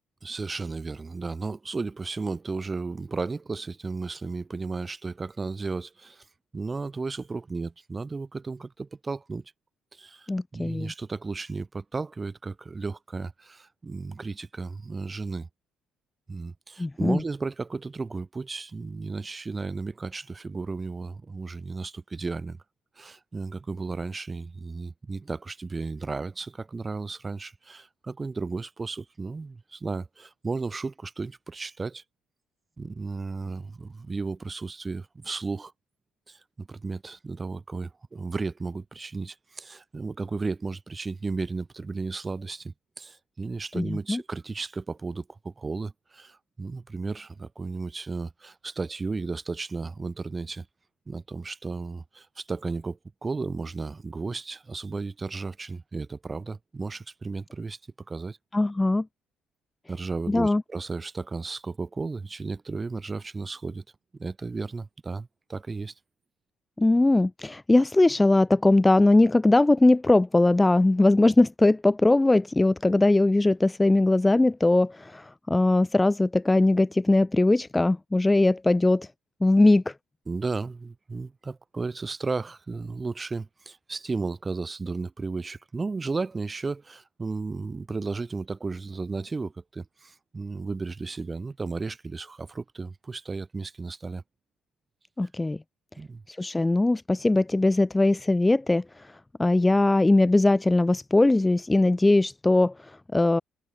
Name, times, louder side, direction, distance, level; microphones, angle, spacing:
voice 1, 0.2-6.3 6.5-9.5 9.9-15.5 16.3-22.6 23.0-32.0 32.8-35.7 36.3-50.7 51.1-57.8 58.1-58.4 59.9-63.8 64.2-65.9 80.3-94.2 96.0-96.2, right 3 dB, 25° right, 4.3 m, -34 dB
voice 2, 10.3-10.9 16.8-17.2 43.7-44.2 58.5-59.1 60.3-60.6 66.8-79.1 79.4-79.9 95.2-95.6 96.3-99.1 99.4-103.4, left 2 dB, 15° left, 1.6 m, -21 dB
cardioid pair, 100°, 0 cm